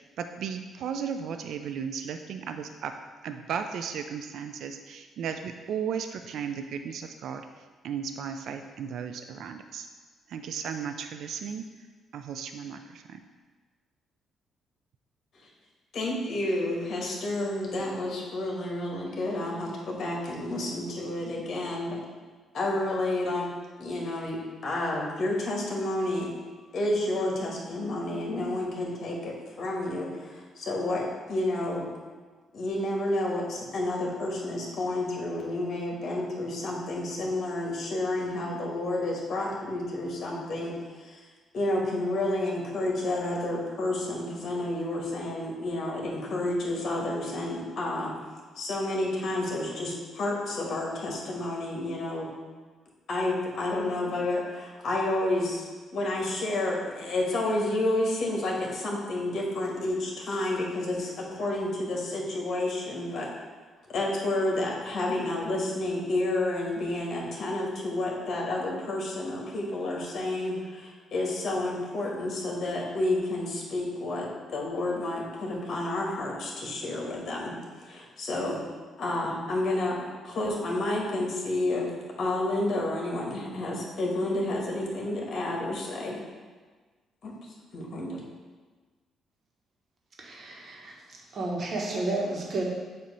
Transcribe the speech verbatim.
but be positive hot air balloons lifting others up above their circumstances, and that we always proclaim the goodness of God and inspire faith in those around us. Thank you so much for listening. I'll holster my microphone. Thank you, Hester. That was really, really good. I'll have to go back and listen to it again. I really like, you know, uh, your testimony is your testimony, and no one can take it from you. So what, you know, you never know what another person is going through, and you may have been through something similar, and sharing how the Lord has brought you through something, you know, can really encourage that other person, because I know you were saying, you know, it encourages others, and uh, so many times there's just parts of our testimony, you know, I I don't know, but I always, when I share, it's always, it always seems like it's something different each time, because it's according to the situation, but that's where that having a listening ear and being attentive to what that other person or people are saying is so important, so that we can speak what the Lord might put upon our hearts to share with them. So uh, I'm going to close my mic and see if uh, Linda or anyone has, if Linda has anything to add or say. Oops, I'm going to. Oh, Hester, that was good.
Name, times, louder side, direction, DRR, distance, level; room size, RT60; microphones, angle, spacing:
voice 1, 0.0-2.9 3.2-7.4 7.8-9.9 10.3-11.6 12.1-13.2, right 7 dB, 75° right, 7 dB, 0.3 m, -35 dB
voice 2, 15.9-22.0 22.5-23.5 23.8-26.3 26.7-31.9 32.5-41.2 41.5-48.1 48.5-52.3 53.1-55.6 55.9-63.3 63.9-78.6 79.0-81.9 82.2-86.2 87.2-87.4 87.7-88.2, left 1 dB, 60° left, -2 dB, 1.6 m, -30 dB
voice 3, 90.2-92.6, right 2 dB, 50° right, -2 dB, 1.3 m, -32 dB
7.5 x 2.8 x 5.3 m, 1.4 s
cardioid pair, 90°, 0 cm